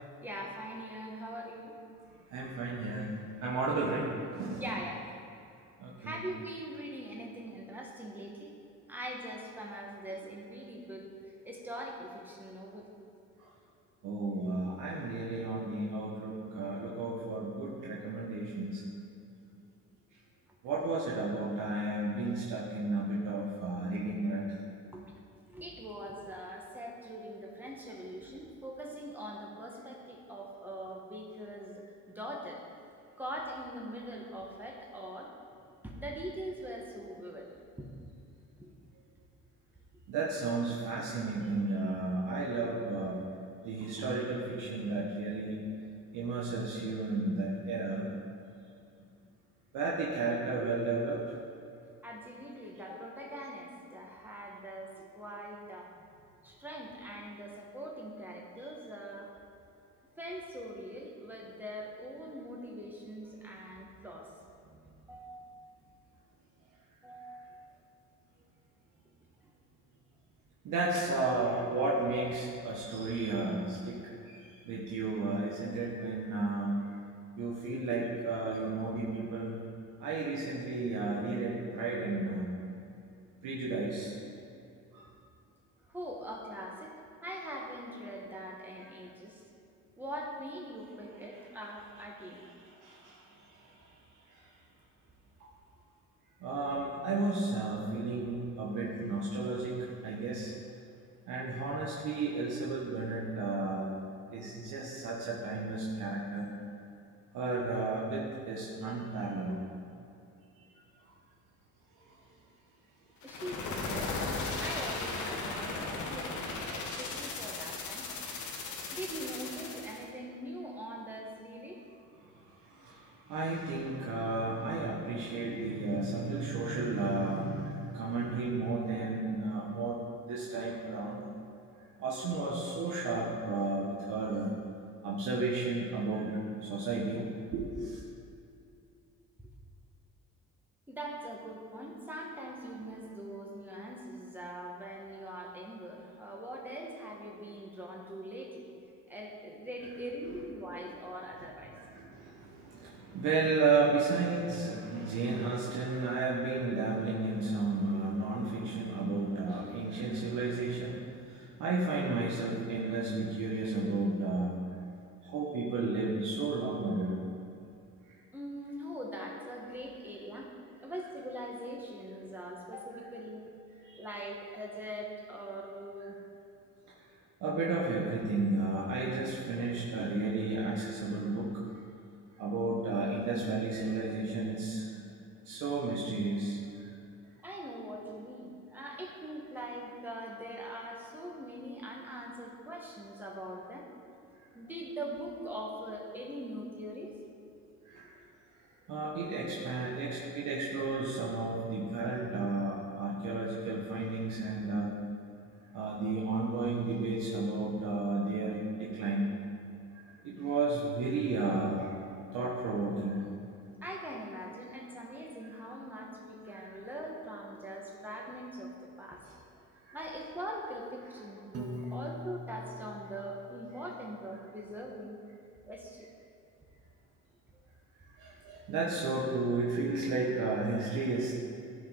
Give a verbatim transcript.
Yeah, fine here. How are you? I'm fine here. I'm audible, right? Yeah, yeah. Have you Okay. been reading anything interesting lately? I just finished this really good historical fiction novel. Oh, uh, I'm really on the outlook uh, lookout for good recommendations. What was it about? I have been stuck in a bit of uh, reading rut. It was uh, set during the French Revolution, focusing on the perspective of a baker's daughter caught in the middle of it all. The details were so vivid. That sounds fascinating. Uh, I love uh, the historical fiction that really immerses you in that era. Were the character well developed? Absolutely, the protagonist had this quite uh, strength, and the supporting characters uh, felt so real with their own motivations and flaws. That's uh, what makes a story uh, stick with you, uh, isn't it? When uh, you feel like uh, you know the people. I recently uh, reread Pride and uh, Prejudice. Oh, a classic! I haven't read that in ages. What made you pick it up again? Um, I was uh, feeling a bit nostalgic, I guess, and honestly, Elizabeth Bennet uh, is just such a timeless character. Her uh, wit is unparalleled. She really is. I always admired her ability, especially for that time. Did you notice anything new on this reread? I think uh, I appreciate the uh, subtle social uh, commentary more than uh, more this time around. Austen was so sharp uh, with her uh, observation about society. That's a good point. Sometimes you miss those nuances uh, when you are younger. Uh, what else have you been drawn to lately, uh, read- reading wise or otherwise? Well, uh, besides Jane Austen, I have been dabbling in some uh, non-fiction about uh, ancient civilization. I find myself endlessly curious about uh, how people lived so long ago. Mm, oh, that's a great area. Which civilizations, uh, specifically like Egypt or Rome? A bit of everything. Uh, I just finished a really accessible book about uh, Indus Valley civilization. It's so mysterious. I know what you mean. Uh, it feels like uh, there are so many unanswered questions about them. Did the book offer any new theories? Uh, it, expand, ex- it explores some of the current uh, archaeological findings and uh, uh, the ongoing debates about uh, their decline. It was very uh, thought provoking. I can imagine it's amazing how much we can learn from just fragments of the past. My historical fiction book also touched on the importance of preserving history. That's so true. It feels like uh, history is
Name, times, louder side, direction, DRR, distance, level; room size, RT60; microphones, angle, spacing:
voice 1, 0.2-1.8 4.6-5.2 6.0-8.5 8.9-12.9 24.9-25.2 25.5-32.6 33.2-35.3 35.8-37.5 37.8-37.9 38.6-38.7 52.0-55.9 56.4-59.3 60.2-64.3 65.1-65.5 67.0-67.5 69.4-69.5 85.9-86.9 87.2-89.4 90.0-92.4 113.2-114.3 114.6-118.1 118.9-121.8 128.8-129.0 140.9-148.7 149.1-151.7 168.3-170.5 170.8-173.5 174.0-176.2 187.4-193.9 194.5-197.1 213.8-219.3 219.9-225.2 225.7-226.1, equal, 5° right, -2 dB, 1.6 m, -42 dB
voice 2, 2.3-4.0 4.3-4.6 5.8-6.1 14.0-18.8 20.6-24.5 40.1-43.2 43.6-45.6 46.1-48.1 49.7-51.2 70.6-74.0 74.3-76.8 77.4-79.6 80.0-82.5 83.4-84.1 84.9-85.0 88.8-88.9 92.8-93.2 96.4-99.8 100.0-100.5 101.3-103.9 104.3-106.5 107.3-109.5 122.7-123.0 123.3-130.0 130.2-131.2 132.0-134.5 135.0-137.2 137.5-138.0 151.7-161.0 161.3-164.6 165.2-167.2 173.8-174.0 177.4-181.5 182.4-185.0 185.5-186.6 197.9-198.1 198.9-204.9 205.7-209.3 209.9-211.9 212.3-213.2 219.9-220.0 228.2-231.3, right 3 dB, 90° right, -4 dB, 1.1 m, -33 dB
sound 1, 113.2-120.0, left 3 dB, 75° left, 1.2 m, -37 dB
Piano, 221.5-223.8, equal, 55° right, 1.3 m, -42 dB
13.0 x 5.2 x 4.1 m, 2.6 s
cardioid pair, 90°, 30 cm